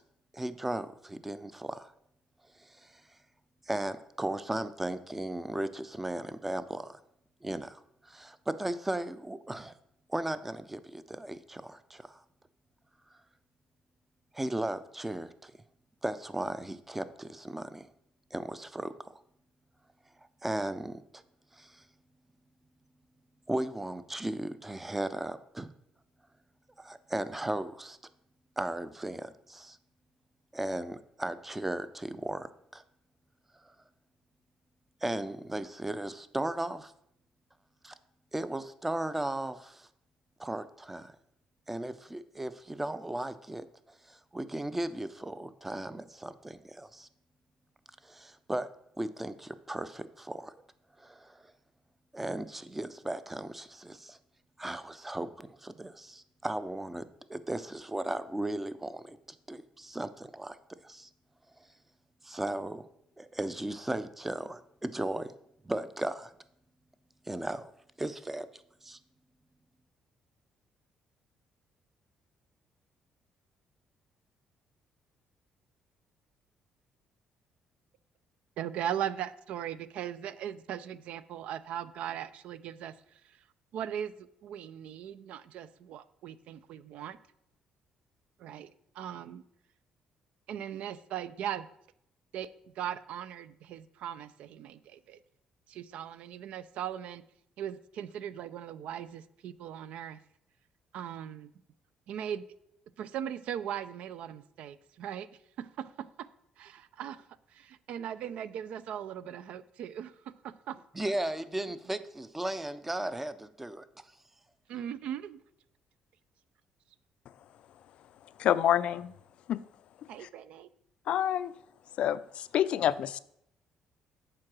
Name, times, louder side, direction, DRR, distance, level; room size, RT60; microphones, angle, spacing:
voice 1, 0.3-1.9 2.6-3.0 3.7-7.0 7.4-9.7 10.1-12.2 13.1-13.2 14.3-15.5 16.0-17.9 18.3-19.2 20.4-21.2 21.5-21.8 23.5-25.7 26.8-28.0 28.6-29.8 30.5-32.8 33.6-33.7 35.0-36.9 37.8-37.9 38.3-39.9 40.4-41.1 41.7-47.1 48.0-48.7 49.0-50.5 51.0-51.5 52.1-54.2 54.6-57.0 57.3-59.2 59.5-60.6 60.8-61.1 62.2-62.9 63.2-65.3 65.6-66.3 67.3-67.7 68.0-69.0 110.9-113.9 114.7-114.8, right 1 dB, 10° right, 13 dB, 0.5 m, -36 dB
voice 2, 78.6-83.4 83.7-84.1 84.4-87.2 88.4-89.4 90.5-91.7 92.3-92.5 92.8-95.2 95.7-97.2 97.6-100.2 100.9-101.5 102.1-102.4 103.0-105.3 105.6-106.1 106.6-107.3 107.5-110.8 114.7-115.4 120.1-120.7, right 10 dB, 75° right, 16 dB, 0.4 m, -39 dB
voice 3, 118.4-119.1 119.5-119.6 120.2-120.3 121.1-121.5 122.0-123.2, left 11 dB, 65° left, 17 dB, 0.3 m, -27 dB
7.6 x 4.7 x 6.1 m, 0.75 s
cardioid pair, 125°, 2 cm